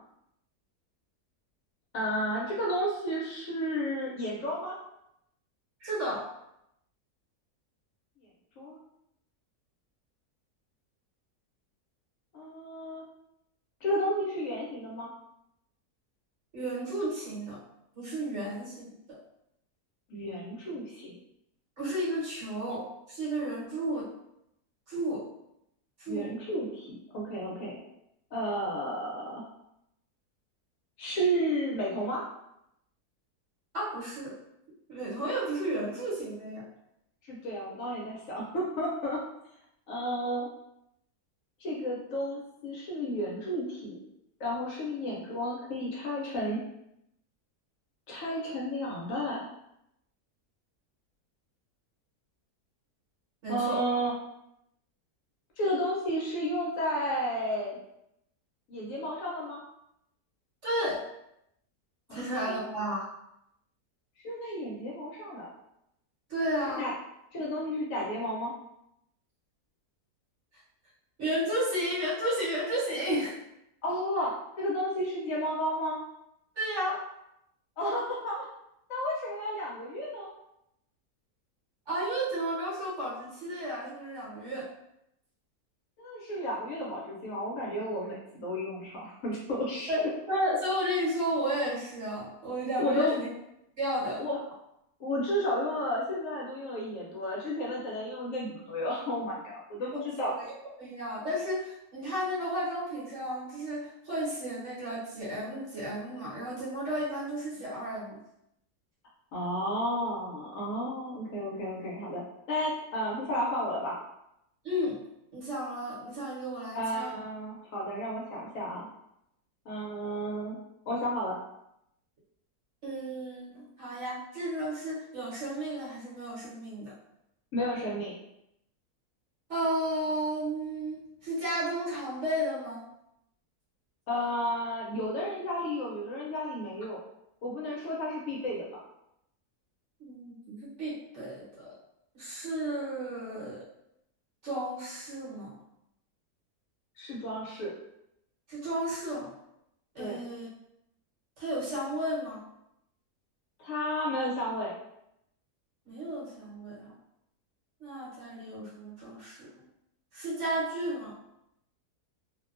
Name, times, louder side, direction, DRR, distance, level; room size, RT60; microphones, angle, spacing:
voice 1, 1.9-4.7 8.6-8.8 12.3-13.0 13.8-15.1 20.1-21.2 26.1-27.8 28.3-29.5 31.0-32.2 37.2-39.2 39.9-40.5 41.6-44.0 44.4-46.6 48.1-49.5 53.5-54.2 55.6-57.8 58.7-59.6 62.1-62.7 64.2-65.5 66.8-66.9 67.3-68.5 73.8-76.0 77.8-78.5 78.9-80.3 86.0-89.9 92.8-93.1 94.2-94.4 95.0-100.3 109.3-112.2 112.5-114.0 116.7-118.9 119.7-120.6 120.9-121.4 127.5-128.1 134.1-137.0 137.4-138.8 147.0-147.7 150.0-150.2 153.6-154.7, equal, 70° left, -4 dB, 0.9 m, -32 dB
voice 2, 5.8-6.2 16.5-17.6 17.9-19.2 21.8-24.1 24.9-25.2 26.0-26.3 33.7-34.3 34.9-36.6 53.4-53.8 60.6-61.0 62.1-63.1 66.3-66.8 71.2-73.4 76.6-77.0 81.9-84.7 89.9-90.0 90.3-93.3 93.8-94.3 99.9-100.0 100.8-108.2 114.6-115.0 115.3-117.1 122.8-126.9 129.5-131.0 131.2-132.8 140.0-141.7 142.1-143.6 144.4-145.5 148.5-149.3 149.9-150.5 151.4-152.4 155.9-156.9 157.8-159.5 160.1-161.1, right 1 dB, 55° right, -7 dB, 1.1 m, -33 dB
2.6 x 2.1 x 2.4 m, 0.81 s
omnidirectional pair, 1.6 m